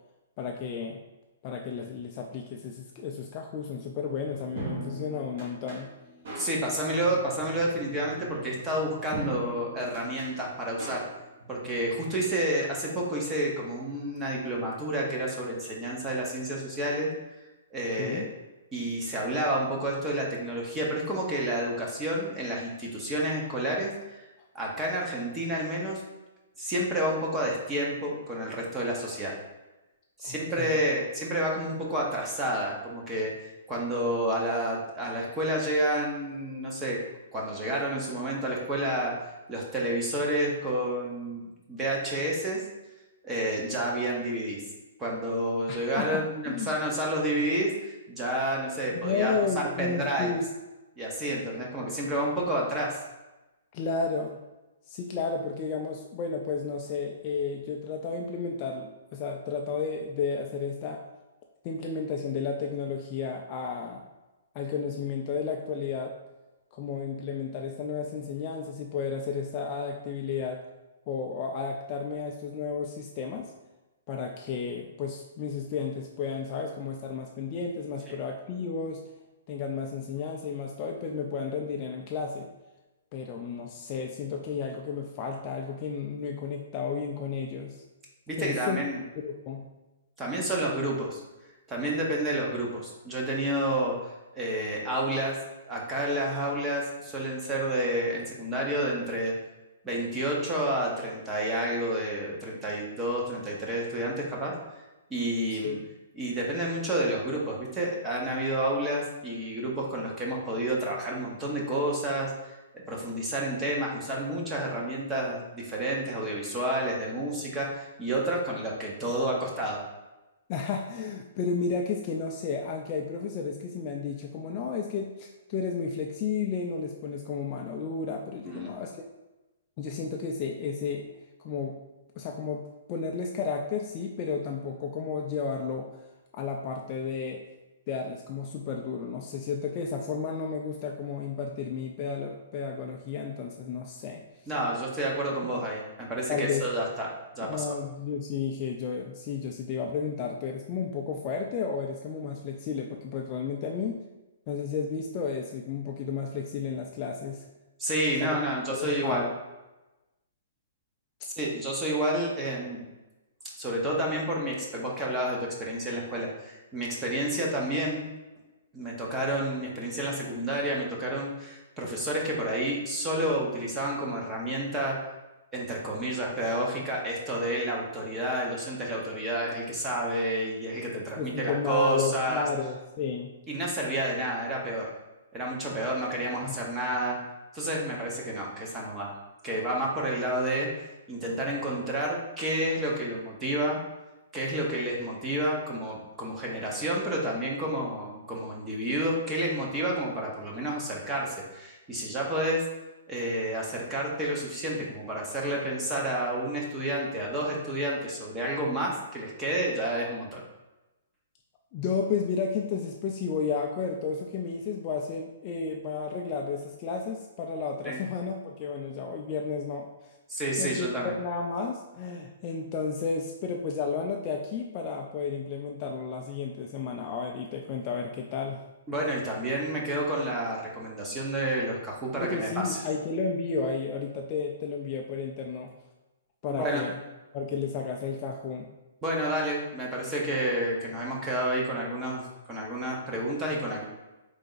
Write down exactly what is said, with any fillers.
para que, para que les, les apliques esos, esos Kahoot, son súper buenos, a mí me han funcionado un montón. Sí, pásamelo, pásamelo definitivamente porque he estado buscando herramientas para usar, porque justo hice, hace poco hice como una diplomatura que era sobre enseñanza de las ciencias sociales, eh, sí. y se hablaba un poco de esto de la tecnología, pero es como que la educación en las instituciones escolares, acá en Argentina al menos, siempre va un poco a destiempo con el resto de la sociedad. Siempre, siempre va como un poco atrasada, como que cuando a la, a la escuela llegan, no sé, cuando llegaron en su momento a la escuela los televisores con V H S, eh, ya habían D V Ds. Cuando llegaron, empezaron a usar los D V Ds, ya, no sé, podían usar pendrives y así, ¿entendés? Como que siempre va un poco atrás. Claro, sí, claro, porque digamos, bueno, pues no sé, eh, yo he tratado de implementar, o sea, he tratado de, de hacer esta de implementación de la tecnología a, al conocimiento de la actualidad, como implementar estas nuevas enseñanzas y poder hacer esta adaptabilidad o, o adaptarme a estos nuevos sistemas para que pues mis estudiantes puedan, ¿sabes?, como estar más pendientes, más proactivos, tengan más enseñanza y más todo, y pues me puedan rendir en clase. Pero no sé, siento que hay algo que me falta, algo que no he conectado bien con ellos. Viste que también, también son los grupos, también depende de los grupos. Yo he tenido eh, aulas, acá las aulas suelen ser de, en secundario de entre veintiocho a treinta y algo, de treinta y dos, treinta y tres estudiantes capaz, y, y depende mucho de los grupos, ¿viste? Han habido aulas y grupos con los que hemos podido trabajar un montón de cosas, profundizar en temas, usar muchas herramientas diferentes, audiovisuales, de música, y otros con los que todo ha costado. Pero mira que es que no sé, aunque hay profesores que sí me han dicho como no, es que tú eres muy flexible, no les pones como mano dura, pero yo digo no, es que yo siento que ese, ese como, o sea, como ponerles carácter, sí, pero tampoco como llevarlo a la parte de, de darles como súper duro, no sé, siento que de esa forma no me gusta como impartir mi pedagogía, entonces no sé. No, yo estoy de acuerdo con vos ahí, me parece Tal que vez, eso ya está, ya pasó. No, yo sí dije, yo sí, yo sí te iba a preguntar, ¿tú eres como un poco fuerte o eres como más flexible? Porque pues realmente a mí, no sé si has visto, eh, soy un poquito más flexible en las clases. Sí, no, no, yo soy igual. Sí, yo soy igual, eh, sobre todo también por mi experiencia, vos que hablabas de tu experiencia en la escuela, mi experiencia también, me tocaron, mi experiencia en la secundaria, me tocaron profesores que por ahí solo utilizaban como herramienta, entre comillas, pedagógica, esto de la autoridad, el docente es la autoridad, es el que sabe y es el que te transmite las cosas, claro, sí. Y no servía de nada, era peor, era mucho peor, no queríamos hacer nada, entonces me parece que no, que esa no va, que va más por el lado de intentar encontrar qué es lo que los motiva, qué es lo que les motiva como, como generación, pero también como, como individuos, qué les motiva como para por lo menos acercarse. Y si ya podés eh, acercarte lo suficiente como para hacerle pensar a un estudiante, a dos estudiantes sobre algo más que les quede, ya es un montón. No, pues mira que entonces pues si voy a coger todo eso que me dices, voy a hacer, eh, voy a arreglar esas clases para la otra sí. semana, porque bueno, ya hoy viernes no. Sí, no sí, yo también. Nada más, entonces, pero pues ya lo anoté aquí para poder implementarlo la siguiente semana, a ver, y te cuento a ver qué tal. Bueno, y también me quedo con la recomendación de los Kahoot para pero que sí, me pases. Ahí te lo envío, ahí ahorita te, te lo envío por interno, para, bueno. que, para que les hagas el Kahoot. Bueno, dale, me parece que, que nos hemos quedado ahí con algunas, con algunas preguntas y con,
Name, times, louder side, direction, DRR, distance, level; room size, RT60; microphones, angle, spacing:
voice 1, 0.4-1.0 1.4-5.9 18.0-18.2 30.2-30.8 45.7-46.7 48.9-50.5 53.7-54.4 54.9-61.0 61.6-64.0 64.5-66.1 66.7-70.6 71.1-73.5 74.1-79.0 79.5-82.5 83.1-87.8 88.4-88.8 89.2-89.7 105.5-105.8 120.5-129.1 129.8-131.1 131.4-131.8 132.2-132.6 132.9-135.9 136.3-137.4 137.9-144.2 145.4-145.5 146.3-146.7 147.5-154.0 154.5-157.5 158.2-158.4 158.7-159.4 161.2-161.3 181.2-183.3 186.4-186.6 211.7-220.1 220.6-228.6 232.2-235.7 236.4-237.0 237.3-238.7, left 5 dB, 25° left, 1 dB, 0.3 m, -32 dB
sound 1, 4.2-12.3, right 2 dB, 45° right, 1.1 m, -40 dB
voice 2, 6.4-11.0 11.5-17.1 17.7-18.2 18.7-24.2 24.5-26.0 26.6-29.3 30.2-37.0 37.3-39.1 39.5-42.6 43.2-44.6 45.0-50.3 51.0-53.0 78.1-78.2 88.3-89.0 90.2-91.2 91.7-95.4 95.6-99.3 99.8-104.5 105.1-105.8 106.2-112.3 112.7-119.8 128.5-128.7 144.5-147.1 147.3-147.7 157.8-159.2 161.4-162.8 163.6-168.0 168.7-175.0 175.5-182.5 183.5-184.8 185.3-187.2 187.5-189.1 189.4-190.7 191.1-193.8 194.3-202.6 203.1-210.4 217.8-218.0 220.3-221.1 228.9-232.8 236.6-236.8 239.0-243.8, right 1 dB, 10° right, -3 dB, 0.7 m, -30 dB
4.0 x 3.3 x 3.8 m, 1.1 s
hypercardioid pair, 175°, 0 cm